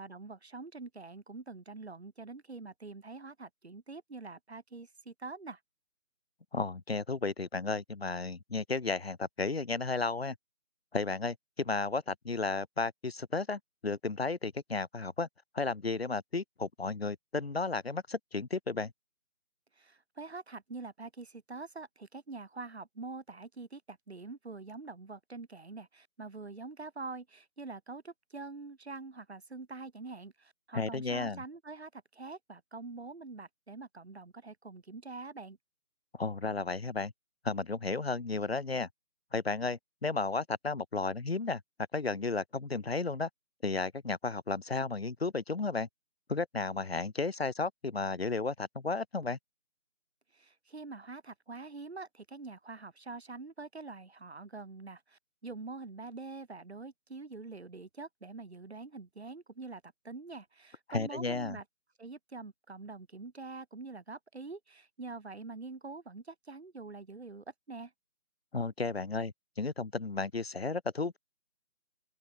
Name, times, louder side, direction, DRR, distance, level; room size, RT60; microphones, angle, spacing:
voice 1, 0.0-5.6 19.7-35.6 50.3-61.6 62.0-67.9, right 3 dB, 45° right, 4.8 m, -45 dB
voice 2, 6.5-10.3 10.9-15.3 15.5-18.9 30.7-31.4 36.1-37.1 37.4-38.9 39.3-41.6 41.9-43.3 43.6-45.9 46.3-49.4 60.9-61.6 68.5-71.2, left 3 dB, 45° left, 6.7 m, -33 dB
open air
figure-of-eight pair, 170°, 43 cm